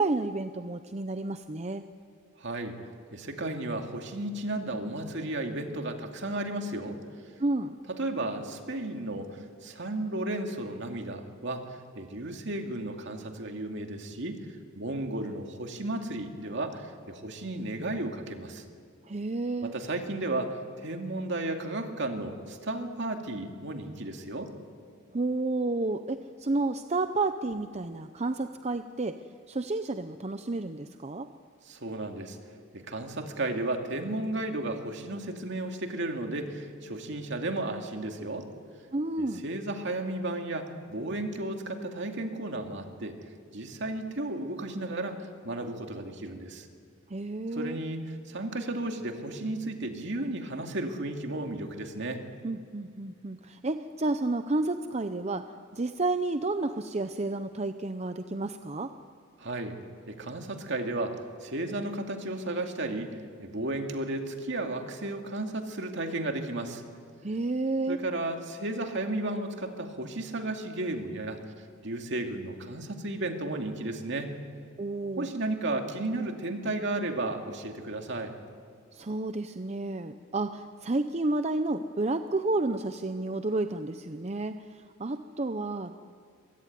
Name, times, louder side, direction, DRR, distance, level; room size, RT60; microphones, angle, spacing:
voice 1, 0.0-1.8 7.4-7.7 19.0-19.7 25.1-29.2 29.5-31.3 38.9-39.5 47.1-47.8 52.4-58.9 67.2-68.0 74.8-75.3 78.9-85.9, right 2 dB, 35° right, 9 dB, 0.7 m, -31 dB
voice 2, 2.4-2.8 3.1-7.0 7.9-14.5 14.7-18.6 19.6-24.5 31.6-32.4 32.7-38.5 39.2-43.2 43.5-46.7 47.5-48.0 48.3-52.2 59.4-59.8 60.1-66.8 67.9-71.4 71.8-74.3 75.2-78.3, right 2 dB, 60° right, 4 dB, 2.4 m, -34 dB
23.5 x 22.5 x 9.4 m, 2.1 s
head